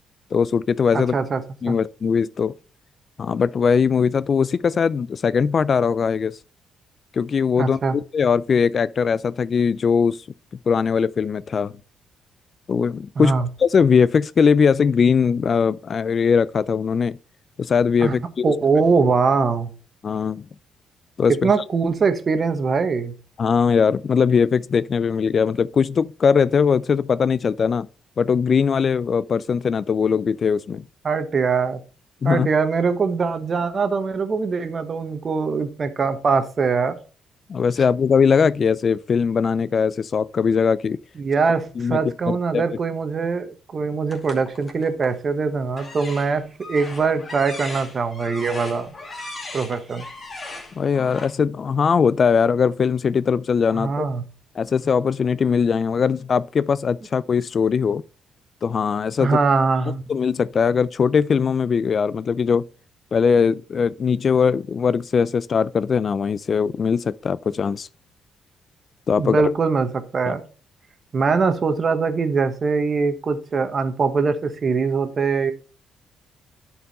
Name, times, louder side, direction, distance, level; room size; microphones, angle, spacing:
voice 1, 0.3-1.2 1.6-2.5 3.2-6.4 7.1-10.2 10.7-11.7 12.7-13.3 13.6-17.2 17.6-18.5 20.0-20.4 21.2-21.5 23.4-27.9 28.2-30.9 32.2-32.5 37.5-41.0 41.8-42.6 50.8-54.1 54.6-58.0 58.6-59.4 60.1-62.6 63.1-67.9 69.1-69.5 70.2-70.3, left 6 dB, 45° left, 0.3 m, -20 dB
voice 2, 0.9-1.7 7.6-8.0 13.2-13.5 18.0-18.2 18.4-19.7 21.4-23.1 31.0-31.8 32.2-36.9 41.2-46.4 46.7-48.9 49.5-50.0 53.7-54.2 59.2-60.0 69.2-70.4 71.1-75.5, right 4 dB, 45° right, 1.1 m, -22 dB
sound 1, 44.1-45.2 45.7-51.2, left 2 dB, 30° left, 2.3 m, -38 dB
10.0 x 4.7 x 4.1 m
cardioid pair, 90°, 0 cm